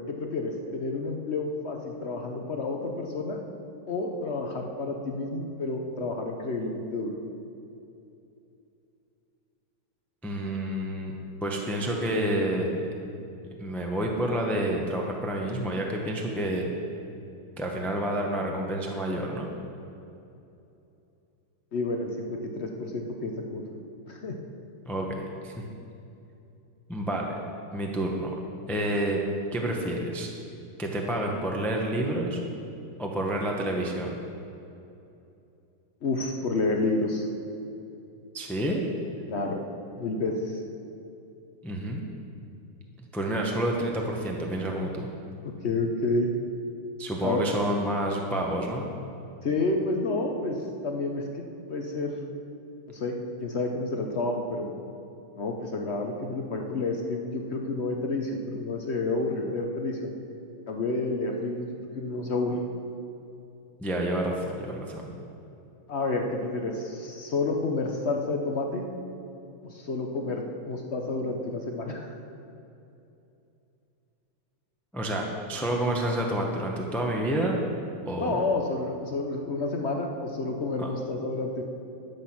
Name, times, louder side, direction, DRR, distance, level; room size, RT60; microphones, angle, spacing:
voice 1, 0.1-3.4 3.9-7.1 21.7-23.6 24.1-24.3 36.0-37.3 39.3-39.6 40.0-40.6 45.4-46.3 47.2-47.5 49.4-52.2 52.9-53.1 53.4-54.7 55.4-60.1 60.7-61.7 61.9-62.6 65.9-68.9 69.6-72.1 78.2-81.6, left 3 dB, 65° left, 2 dB, 0.6 m, -30 dB
voice 2, 10.2-12.9 13.6-16.7 17.6-19.4 24.8-25.6 26.9-27.4 27.7-28.3 28.7-29.2 29.5-30.3 30.8-32.4 33.0-34.1 38.3-38.8 41.6-42.0 43.1-45.1 47.0-48.9 63.8-65.0 74.9-77.6 78.1-78.3 80.8-80.9, right 1 dB, ahead, 0 dB, 0.5 m, -29 dB
12.0 x 8.2 x 5.9 m, 2.8 s
omnidirectional pair, 2.3 m